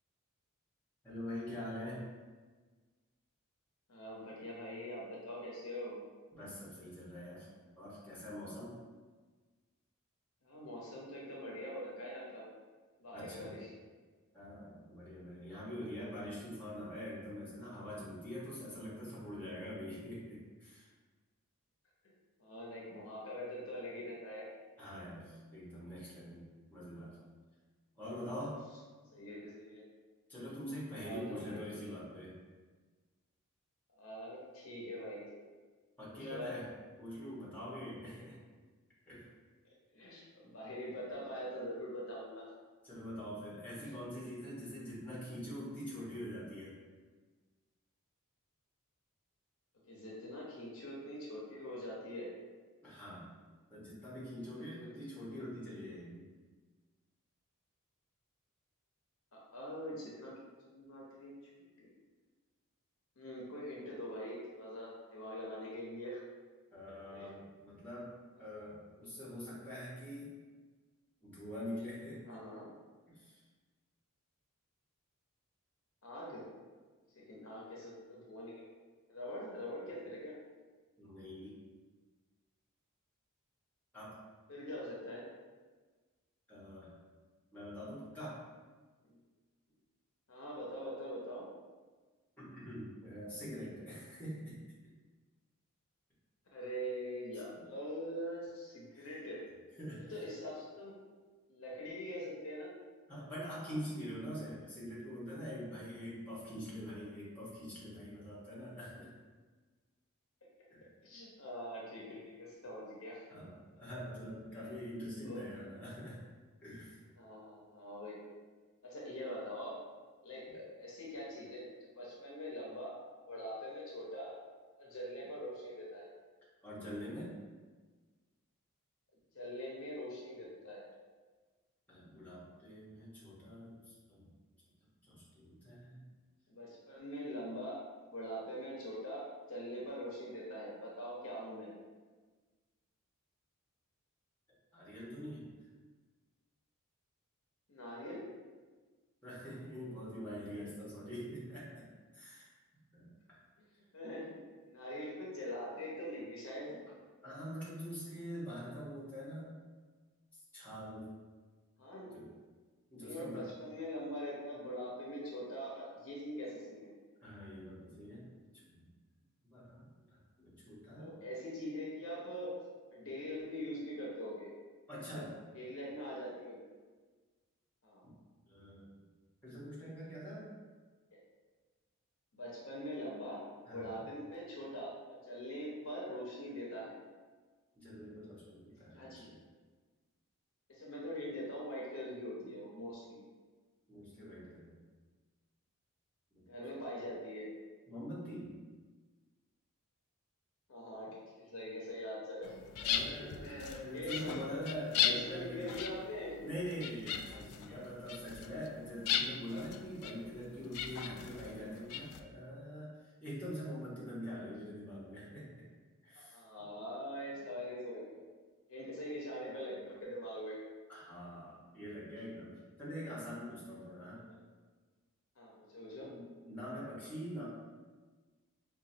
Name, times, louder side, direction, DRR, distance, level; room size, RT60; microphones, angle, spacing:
voice 1, 1.0-2.0 6.3-7.5 7.8-8.7 13.1-13.6 14.3-20.9 24.8-27.2 27.9-28.6 30.3-32.4 36.0-38.4 39.1-39.3 42.8-46.7 52.8-53.3 53.7-56.2 66.7-68.1 68.4-70.3 71.2-72.4 73.1-73.4 81.0-81.6 83.9-84.1 86.5-86.9 87.5-88.4 92.4-94.6 97.3-97.6 98.9-99.2 99.5-100.3 103.1-109.1 110.7-110.9 113.3-116.2 116.6-117.0 126.6-127.4 131.9-134.3 135.1-136.0 144.7-145.5 149.2-151.8 152.1-152.5 152.9-153.1 157.2-159.5 160.5-161.1 162.0-162.3 162.9-163.5 167.2-168.3 168.7-168.9 169.5-171.1 174.9-175.3 178.5-179.0 179.4-180.5 183.6-184.0 187.8-189.4 193.9-194.7 196.3-196.4 197.9-198.5 202.8-205.8 206.4-215.6 216.0-216.4 220.9-224.2 226.0-227.5, equal, 5° left, -8 dB, 1.2 m, -45 dB
voice 2, 3.9-6.0 10.4-12.4 13.0-13.7 22.0-22.1 22.4-24.5 29.1-29.8 31.0-31.9 33.9-35.3 36.1-36.6 39.9-42.5 49.9-52.3 54.8-54.9 55.3-55.4 59.3-60.4 60.6-61.3 61.6-61.9 63.2-66.2 67.1-67.3 72.3-72.7 76.0-76.5 77.2-78.7 79.1-80.3 84.5-85.3 89.0-89.2 90.3-91.4 96.5-99.4 100.1-100.9 101.5-102.7 111.0-113.2 115.2-115.4 117.2-118.4 118.8-119.8 120.2-123.0 123.3-124.4 124.7-126.1 129.3-130.9 136.5-137.8 138.1-141.7 147.7-148.3 153.9-154.4 154.7-156.8 161.8-162.1 163.0-166.9 171.0-172.6 172.9-174.5 175.1-175.2 175.5-176.6 177.8-178.0 182.3-186.9 188.9-189.4 190.7-193.2 196.5-197.5 200.7-202.5 202.8-204.6 205.0-206.4 216.1-218.3 218.7-220.6 224.3-224.4 225.4-226.1, equal, 65° left, -4 dB, 0.8 m, -43 dB
sound 1, 202.4-212.2, left 8 dB, 85° left, 0.3 m, -38 dB
4.9 x 2.5 x 2.8 m, 1.4 s
head